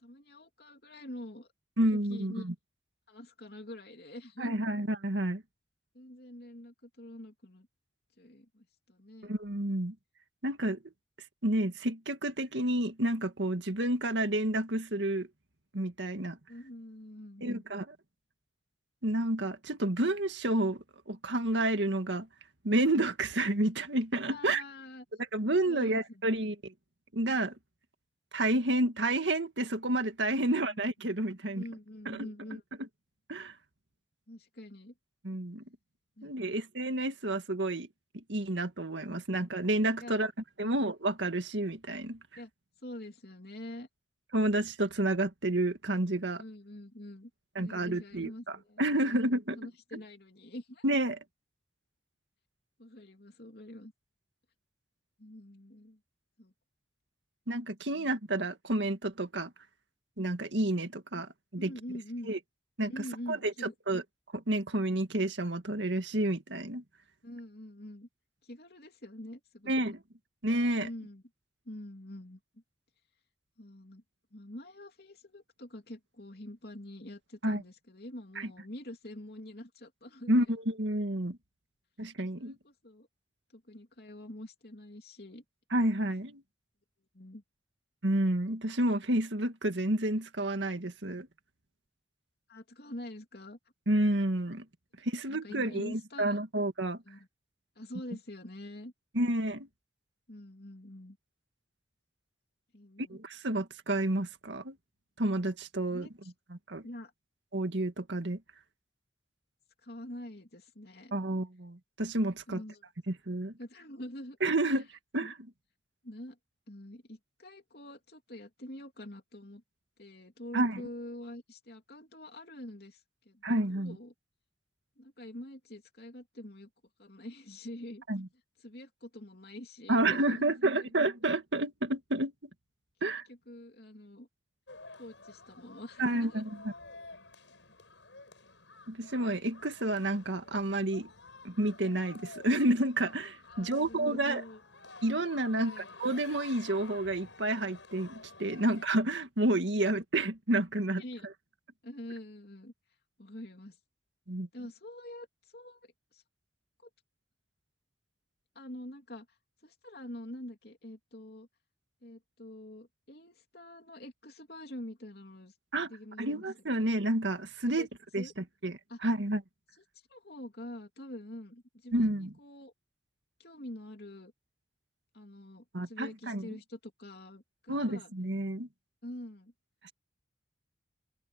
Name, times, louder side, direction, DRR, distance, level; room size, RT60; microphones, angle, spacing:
voice 1, 0.0-1.5 1.9-2.5 3.1-4.6 5.9-7.7 8.2-9.3 16.5-17.6 24.2-25.0 25.6-26.5 30.4-30.8 31.5-32.6 34.3-34.9 36.2-36.7 40.0-40.2 40.6-40.7 42.4-42.5 42.8-43.9 46.4-47.3 47.6-50.8 52.8-53.9 55.2-56.0 56.4-56.5 57.9-58.1 61.1-61.2 61.6-62.3 62.9-63.7 67.2-68.1 68.4-69.9 70.8-71.2 71.6-72.4 73.6-74.0 74.3-80.4 82.4-83.1 83.5-85.4 87.1-87.4 92.5-93.6 95.3-96.4 97.1-97.3 97.8-98.9 100.3-101.2 102.7-103.2 105.9-106.3 106.8-107.1 109.8-111.1 112.5-112.8 113.6-114.4 115.2-115.3 116.0-116.4 116.7-119.6 120.0-123.4 123.7-124.1 125.0-126.7 127.0-128.0 128.6-130.9 133.3-134.3 135.0-136.4 143.5-144.6 145.4-145.9 148.6-148.7 151.0-151.3 151.8-152.7 153.2-153.8 154.5-155.3 155.5-155.8 156.1-156.2 158.5-159.3 159.6-161.5 162.0-165.5 165.9-166.5 166.8-166.9 167.7-167.9 168.1-168.3 168.9-169.0 170.1-172.7 173.4-174.3 175.1-178.1 179.0-179.5, left 1 dB, 55° left, 3.1 m, -46 dB
voice 2, 1.8-2.5 4.4-5.4 9.2-9.9 10.4-10.8 11.4-15.3 15.7-16.4 17.4-17.9 19.0-22.3 22.6-24.6 25.3-26.7 27.1-27.5 28.3-31.6 32.1-32.3 32.8-32.9 33.3-33.5 35.2-35.6 36.2-37.9 38.1-40.3 40.6-42.2 44.3-46.4 47.6-49.6 50.8-51.2 57.5-59.5 60.2-61.7 62.3-62.4 62.8-62.9 63.3-63.5 63.9-64.0 64.3-66.8 69.7-70.0 70.4-70.9 77.4-77.6 78.4-78.5 80.3-81.4 82.0-82.6 85.7-86.4 88.0-91.3 93.9-94.6 95.0-97.0 99.1-99.7 103.1-104.8 105.2-106.1 106.5-106.8 107.5-108.4 111.1-112.6 113.1-113.5 114.4-114.9 115.1-115.3 120.5-120.8 123.4-124.0 128.1-128.3 129.9-132.5 133.0-133.2 136.0-136.7 138.9-141.1 141.4-144.4 145.0-151.0 154.3-154.5 165.7-165.9 166.2-167.9 168.1-168.2 168.6-169.4 171.9-172.3 175.7-176.5 177.7-178.7 179.8-179.9, right 1 dB, 80° right, 1.9 m, -30 dB
Ueno Park Tokyo-Baseball Warm Up, 134.7-148.9, left 3 dB, 85° left, 7.5 m, -51 dB
open air
head